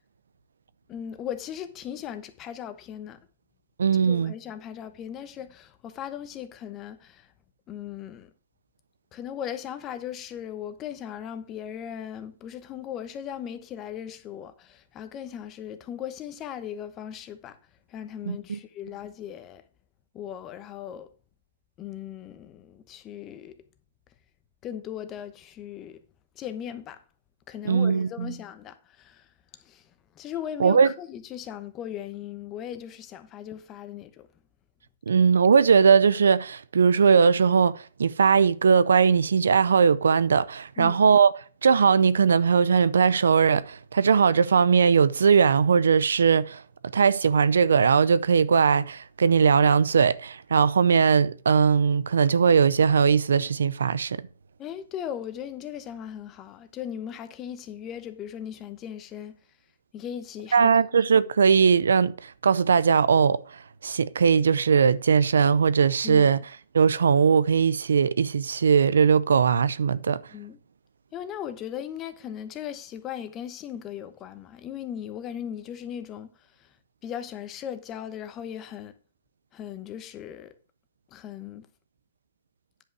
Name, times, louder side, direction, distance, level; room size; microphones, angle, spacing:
voice 1, 0.9-3.2 4.1-7.3 7.7-8.3 9.1-17.6 17.9-19.6 20.1-21.1 21.8-23.6 24.6-26.0 26.4-27.0 27.5-29.3 29.6-29.8 30.2-34.3 40.8-41.0 54.6-59.4 59.9-60.7 66.0-66.3 70.3-70.6 71.1-76.3 76.6-76.7 77.0-78.9 79.5-80.5 81.1-81.7, left 9 dB, 25° left, 1.0 m, -38 dB
voice 2, 3.8-4.3 18.3-18.6 27.7-28.3 30.6-30.9 35.1-41.3 41.6-46.6 46.9-54.2 60.5-62.1 62.4-63.4 63.8-66.4 66.7-70.2, right 6 dB, 90° right, 0.6 m, -20 dB
9.7 x 5.7 x 4.8 m
hypercardioid pair, 145°, 0 cm